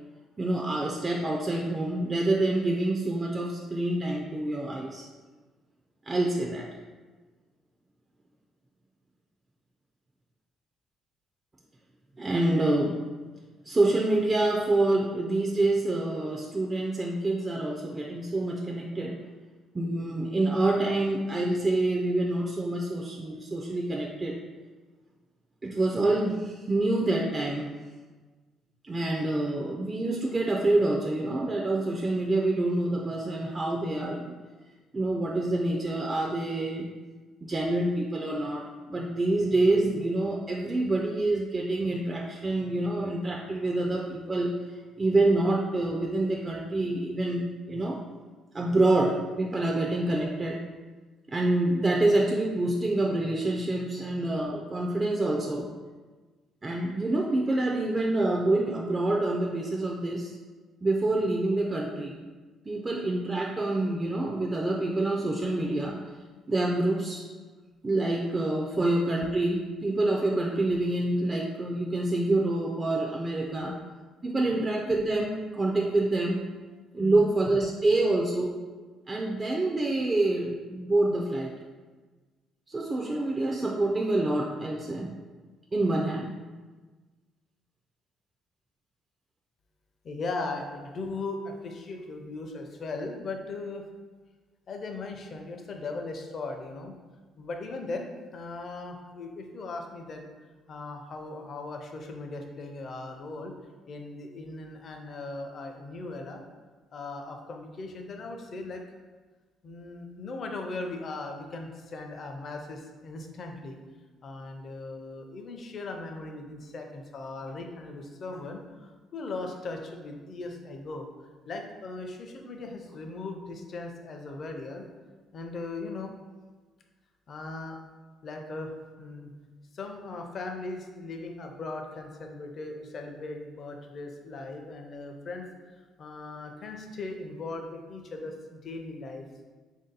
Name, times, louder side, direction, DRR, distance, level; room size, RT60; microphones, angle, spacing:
voice 1, 0.4-5.1 6.1-6.7 12.2-13.0 13.7-19.2 19.7-24.3 25.6-27.7 28.9-34.3 34.9-36.9 37.4-44.5 45.0-48.0 48.5-50.6 51.3-55.7 56.6-60.3 60.8-62.1 62.7-66.0 66.5-67.2 67.8-73.7 74.2-76.5 76.9-78.5 79.1-81.5 82.7-85.1 85.7-86.3, right 2 dB, 20° right, -1 dB, 0.3 m, -27 dB
voice 2, 77.0-77.3 90.0-93.9 94.7-96.9 97.4-98.0 98.3-100.2 100.7-103.5 103.9-106.4 106.9-108.8 109.6-113.8 114.2-121.1 121.4-124.9 125.3-126.1 127.3-127.8 128.2-128.7 129.0-129.3 129.7-135.4 136.0-139.2, left 3 dB, 40° left, 3 dB, 0.5 m, -38 dB
3.8 x 2.7 x 3.8 m, 1.3 s
cardioid pair, 140°, 0 cm